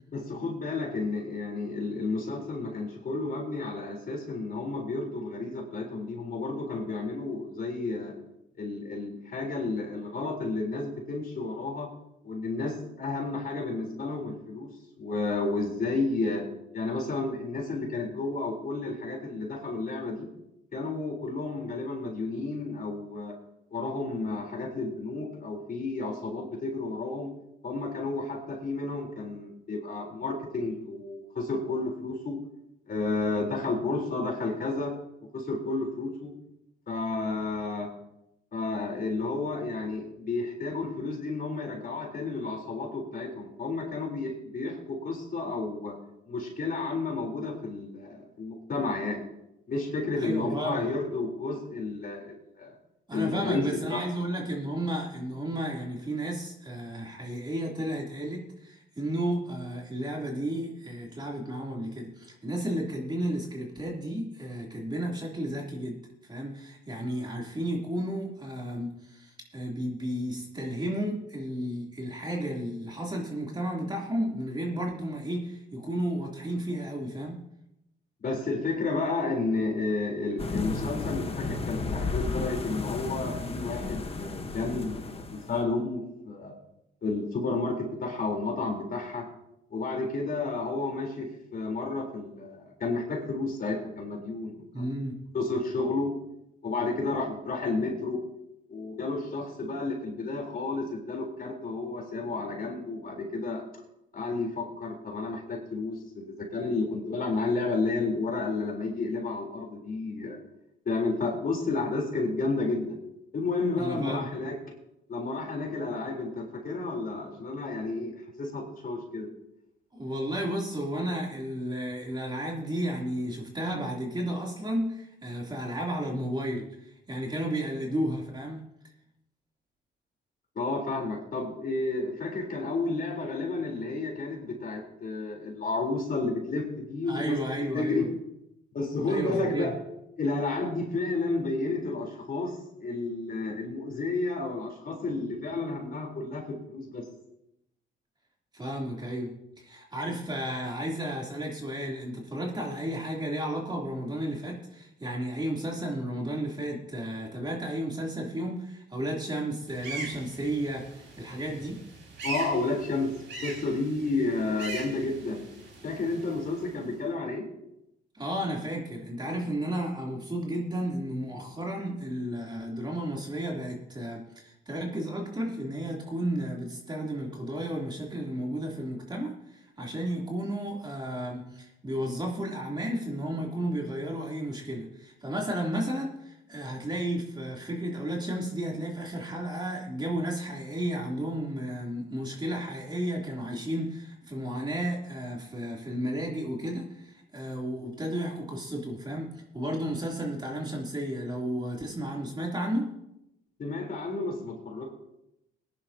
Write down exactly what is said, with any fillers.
بس خد بالك ان يعني ال- المسلسل ما كانش كله مبني على اساس ان هم بيرضوا الغريزه بتاعتهم دي. هم برضو كانوا بيعملوا زي ال- الحاجه ال- الغلط اللي الناس بتمشي وراها، وان الناس اهم حاجه بالنسبه لهم الفلوس و- وازاي. يعني مثلا الناس اللي كانت جوه او كل الحاجات اللي دخلوا اللعبه دي كانوا كلهم غالبا مديونين، او وراهم حاجات للبنوك، او في عصابات بتجري وراهم. فهم كانوا حتى في منهم كان بيبقى ماركتينج وخسر كل فلوسه، آه، دخل بورصة، دخل كذا وخسر كل فلوسه. ف فاللي هو يعني بيحتاجوا الفلوس دي ان هم يرجعوها تاني للعصابات وبتاعتهم. فهم كانوا بيح- بيحكوا قصة او مشكلة عامة موجودة في ال- في المجتمع يعني، مش فكرة ان ايوه هم فاهمك. يرضوا جزء ال- ال- انا فاهمك، الرئيسي بس انا عايز بتاعهم. اقول لك ان هما ان هما يعني في ناس آه، حقيقيه طلعت قالت انه آه، اللعبه دي آه، اتلعبت معاهم قبل كده. الناس اللي كاتبين السكريبتات دي آه، كاتبينها بشكل ذكي جدا، فاهم؟ يعني عارفين يكونوا آم، آه، بي- بيستلهموا ال- الحاجه اللي حصلت في المجتمع بتاعهم من غير برضو ما ايه يكونوا واضحين فيها قوي، فاهم؟ بس الفكرة بقى إن آه، ال- المسلسل مش فاكر كان في أحداث بدأت إن هو في واحد آه، كان بيساعد أمه في في السوبر ماركت بتاعها أو المطعم بتاعها. وبعد كده هو ماشي في مرة في ال... كان محتاج فلوس ساعتها، كان مديون وكان امم. خسر شغله. وبعد كده راح راح المترو، وجاله الشخص بقى اللي في البداية خالص اداله الكارت وهو سابه على جنبه. وبعد كده قعد يفكر طب انا محتاج فلوس، اذا كان اللي كنت بلعب معاه اللعبه اللي هي الورقه اللي لما يجي يقلبها على الارض دي آه، تعمل. فبص الاحداث كانت جامده جدا. المهم بقى انا لما راح فاهم. هناك لما راح هناك الالعاب انت فاكرها ولا؟ عشان انا يعني ايه حاسسها طشاش كده. والله بص، هو انا ال- الالعاب دي يعني شفتها بعد كده اصلا آه، في العاب على الموبايل، يعني كانوا بيقلدوها، فاهم؟ اه فاهمك. طب إيه فاكر كان اول لعبه غالبا اللي هي كانت بتاعت آه، العروسه اللاللي بتلف دي والناس ايوه كانت ايوه بتجري؟ ايوه بس خد ايوه بالك بقى، فاكرها. الالعاب دي فعلا بينت الاشخاص ال- المؤذيه، او الاشخاص اللي فعلا همها كلها في الفلوس بس. فاهمك ايوه. عارف، آه، عايز اسالك سؤال، انت اتفرجت على اي حاجه ليها علاقه برمضان اللي فات؟ يعني اي مسلسل من رمضان اللي فات، آه، تابعت اي مسلسل فيهم؟ اولاد شمس، آه، لام شمسيه، الحاجات دي؟ اه اولاد شمس القصه دي آه، جامده جدا. فاكر انت المسلسل كان بيتكلم عن ايه؟ اه انا فاكر. انت عارف ان انا مبسوط جدا ان مؤخرا الدراما المصرية بقت آه، تركز اكتر في ان هي تكون آه، بتستخدم القضايا والمشاكل اللي موجودة في المجتمع عشان يكونوا آه، بيوظفوا الاعمال في ان هم يكونوا بيغيروا اي مشكلة. فمثلا مثلا آه، هتلاقي في فكرة اولاد شمس دي، هتلاقي في اخر حلقة جابوا ناس حقيقية عندهم آه، مشكلة حقيقية، كانوا عايشين في معاناة آه، في في الملاجئ وكده، آه، وابتدوا يحكوا قصتهم، فاهم؟ وبرضه المسلسل بتاع لام شمسية، لو تسمع عنه، سمعت عنه؟ سمعت عنه بس ما اتفرجت.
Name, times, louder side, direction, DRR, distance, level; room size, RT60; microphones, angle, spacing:
voice 1, 0.1-8.1 8.6-11.9 12.2-14.7 15.0-16.4 16.7-20.3 20.7-23.3 23.7-27.3 27.6-32.4 32.9-34.9 35.3-36.3 36.9-37.9 38.5-46.0 46.3-49.3 49.7-52.8 53.1-54.0 78.2-86.5 87.0-89.3 89.7-91.3 91.5-94.9 95.3-96.1 96.6-98.2 98.7-103.6 104.1-110.4 110.9-113.0 113.3-114.6 115.1-118.1 118.4-119.3 130.6-137.4 137.7-138.0 138.7-139.7 140.2-142.5 142.8-147.0 162.2-163.1 163.4-165.5 165.8-167.5 203.6-205.0, left 3 dB, 45° left, 0 dB, 4.0 m, -31 dB
voice 2, 50.2-50.9 53.1-66.0 66.3-77.4 94.7-95.1 113.8-114.3 119.9-128.6 137.1-138.1 139.1-139.7 148.5-149.3 149.6-161.8 168.1-202.9, right 1 dB, 20° right, -1 dB, 3.3 m, -33 dB
sound 1, 80.4-85.6, left 3 dB, 30° left, 1.2 m, -33 dB
Different birds birds swimming wind footsteps, 159.7-166.9, right 3 dB, 70° right, 4.8 m, -41 dB
20.5 x 11.0 x 2.9 m, 0.83 s
cardioid pair, 90°, 20 cm